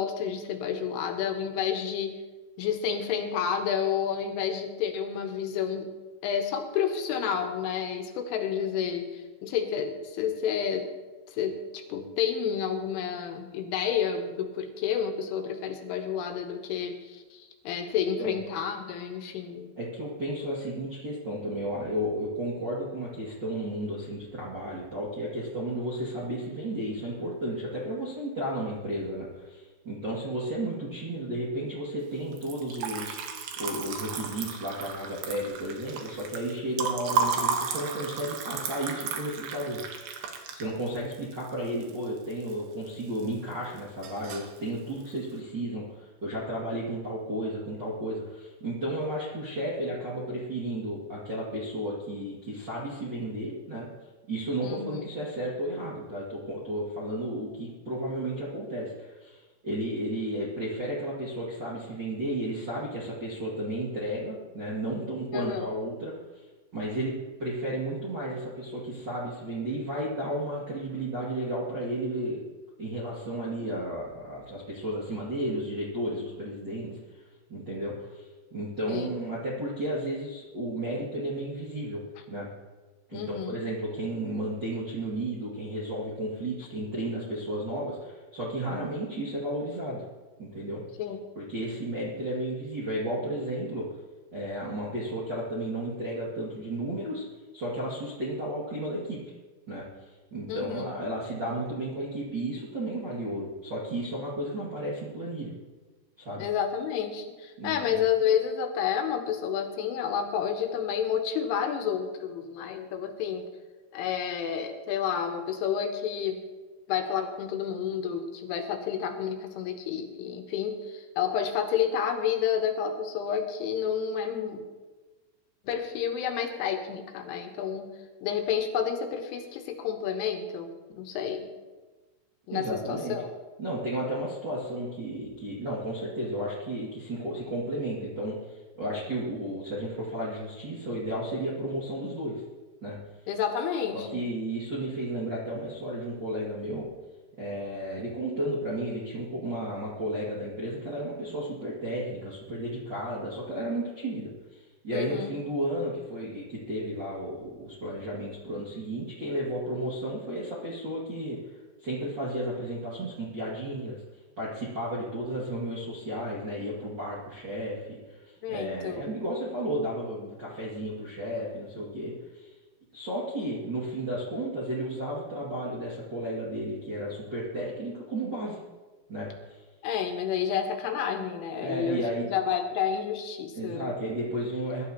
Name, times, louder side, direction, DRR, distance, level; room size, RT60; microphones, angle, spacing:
voice 1, 0.0-2.2 2.6-5.9 6.2-10.9 11.3-19.7 54.6-55.1 65.3-65.7 78.9-79.1 83.1-83.6 91.0-91.2 100.5-100.9 106.4-113.5 113.9-116.4 116.9-124.7 125.7-127.9 128.2-131.5 132.5-133.3 143.3-144.2 154.9-155.3 168.4-169.0 179.8-182.0 182.3-184.0, left 8 dB, 80° left, 5 dB, 3.5 m, -30 dB
voice 2, 19.8-33.3 33.6-40.0 40.5-53.9 54.3-66.4 66.7-67.1 67.4-72.4 72.8-77.2 77.5-82.0 82.3-82.5 83.1-90.0 90.4-90.8 91.3-93.9 94.3-97.2 97.5-99.2 99.7-105.5 106.2-106.4 107.6-108.0 132.5-133.1 133.6-142.4 142.8-143.0 143.9-146.9 147.4-161.4 161.8-164.0 164.4-172.5 172.9-178.6 179.1-179.6 181.6-182.3 183.5-184.8, right 1 dB, 45° right, -7 dB, 1.3 m, -33 dB
Liquid, 32.3-42.5 42.9-43.5 43.8-44.6, right 6 dB, 70° right, 2.4 m, -33 dB
23.0 x 12.0 x 2.9 m, 1.3 s
omnidirectional pair, 5.8 m